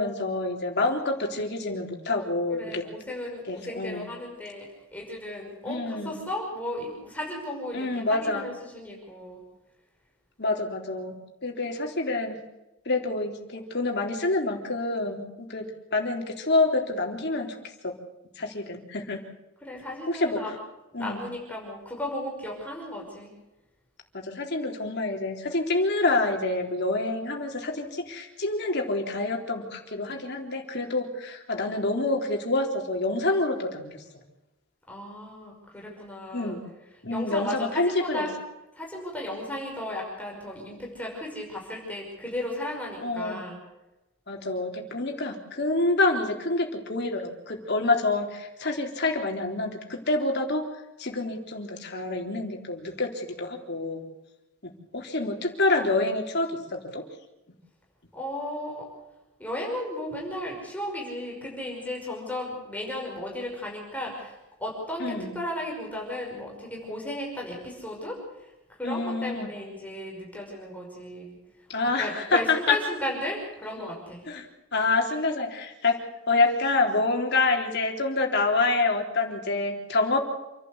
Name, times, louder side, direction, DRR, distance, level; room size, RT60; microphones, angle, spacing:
voice 1, 0.0-2.8 3.5-4.0 5.7-6.1 7.7-8.4 10.4-12.4 12.9-15.7 15.9-17.5 17.8-17.9 18.4-19.2 20.1-20.4 20.9-21.2 24.1-34.0 36.3-36.6 37.0-38.3 43.0-43.4 44.3-50.6 51.0-54.0 54.6-57.0 65.0-65.3 68.8-69.5 71.7-72.8 74.3-74.5 74.7-76.0 76.3-80.2, left 2 dB, 50° left, 2 dB, 3.8 m, -27 dB
voice 2, 2.5-9.4 19.6-20.5 21.0-23.3 34.9-36.6 37.1-38.4 38.7-43.6 58.1-58.9 59.4-68.5 68.8-71.4 72.0-74.3, left 1 dB, 5° left, -2 dB, 5.7 m, -35 dB
28.0 x 11.5 x 8.2 m, 0.99 s
head